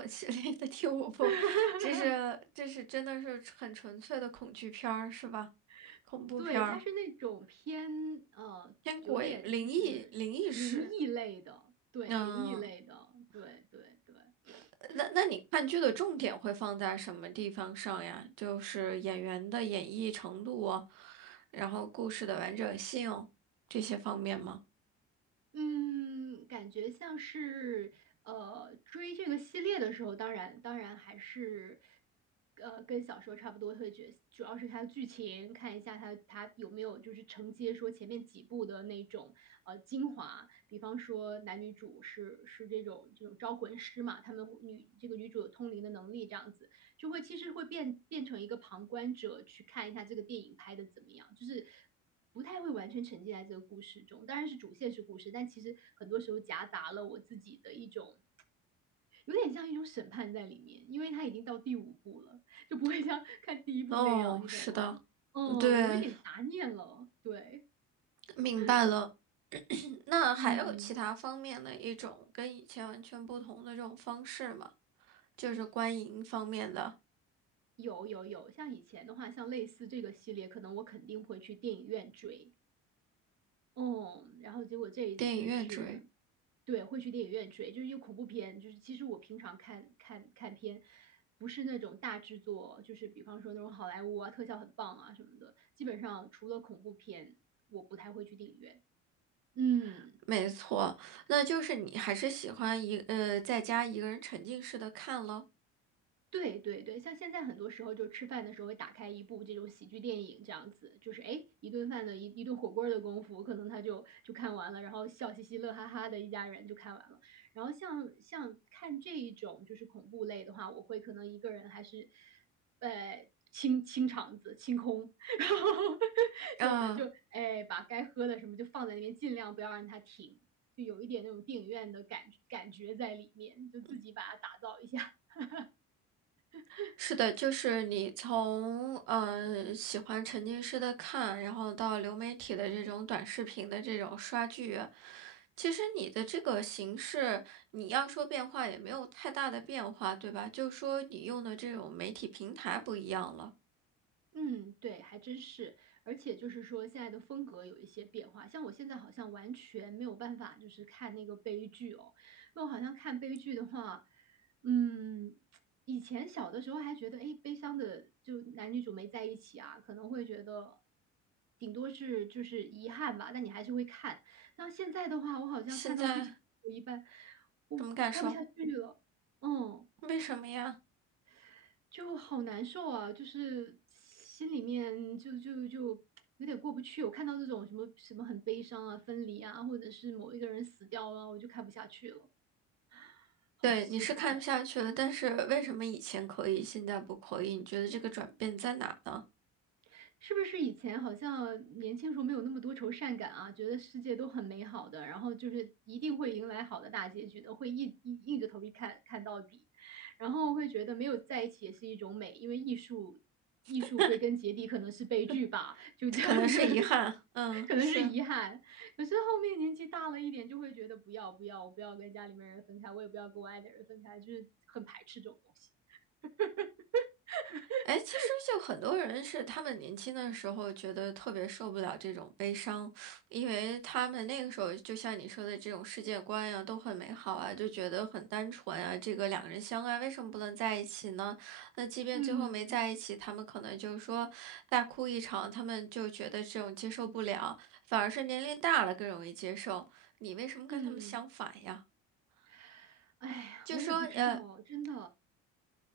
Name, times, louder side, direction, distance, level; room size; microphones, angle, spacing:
voice 1, 0.0-1.3 1.8-5.5 6.1-6.8 8.8-10.9 12.1-12.6 14.9-23.3 23.7-24.6 63.9-64.9 65.5-66.0 68.4-69.1 69.5-74.6 75.4-76.9 85.2-86.0 100.3-105.4 126.6-127.0 136.7-153.5 175.7-176.3 177.8-178.3 180.0-180.7 193.6-199.2 213.8-214.1 216.2-218.1 227.9-251.8 253.7-254.4, right 10 dB, 70° right, 1.3 m, -35 dB
voice 2, 1.2-2.1 5.7-6.0 6.4-8.7 9.0-10.1 10.5-11.6 11.9-14.7 25.5-32.0 32.6-51.8 52.3-58.1 59.1-64.9 65.3-67.6 68.6-68.8 70.4-70.9 77.8-82.5 83.8-86.0 86.7-97.3 97.7-98.8 99.5-100.1 106.3-122.4 122.8-123.3 123.5-130.4 130.8-135.7 136.5-137.2 154.3-164.4 164.6-165.3 165.9-170.7 171.6-176.3 176.6-177.4 177.7-177.8 178.1-178.9 179.4-179.8 181.3-183.7 184.0-186.0 186.4-192.3 192.9-193.3 193.6-193.7 194.2-194.4 199.9-213.2 213.7-216.9 217.5-225.3 225.6-228.3 242.1-242.8 250.7-251.2 252.5-255.1, right 8 dB, 50° right, 1.6 m, -40 dB
11.5 x 4.2 x 2.5 m
hypercardioid pair, 65°, 34 cm